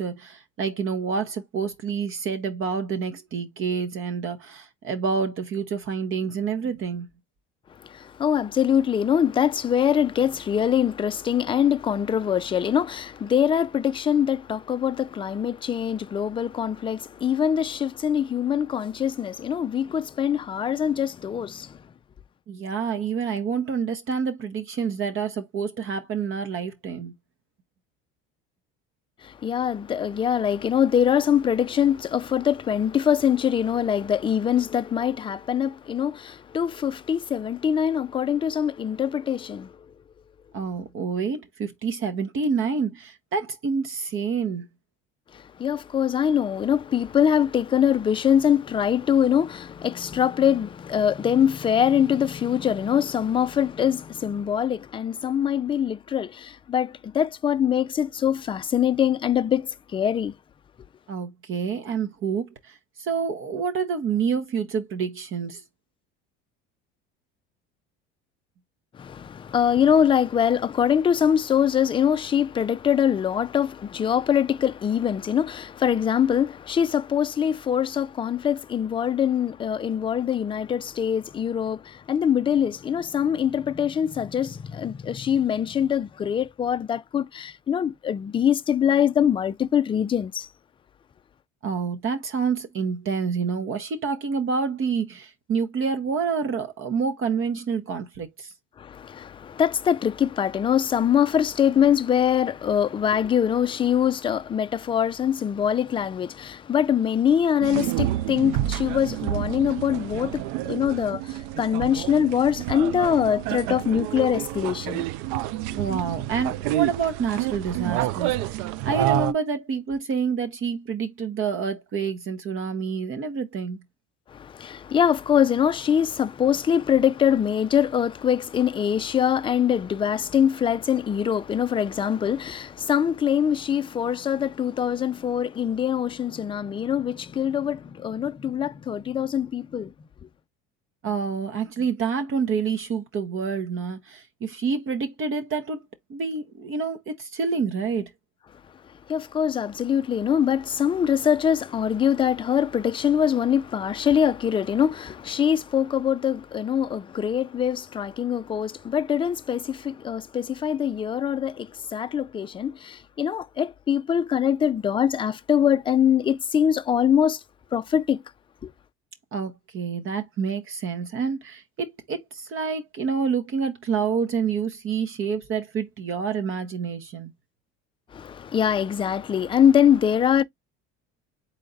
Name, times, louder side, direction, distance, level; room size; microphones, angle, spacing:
voice 1, 0.0-7.1 22.5-27.1 40.5-44.7 61.1-65.6 91.6-98.5 115.8-123.8 141.0-145.8 146.1-148.1 169.3-177.3, right 6 dB, 45° right, 1.0 m, -28 dB
voice 2, 7.8-21.8 29.2-39.7 45.3-60.3 69.0-90.5 98.8-115.1 124.3-139.9 149.1-167.4 167.7-168.2 168.6-168.7 178.1-180.4, left 9 dB, 20° left, 0.3 m, -23 dB
sound 1, 107.6-119.3, right 15 dB, 70° right, 0.5 m, -28 dB
3.8 x 3.2 x 3.9 m
supercardioid pair, 100°, 30 cm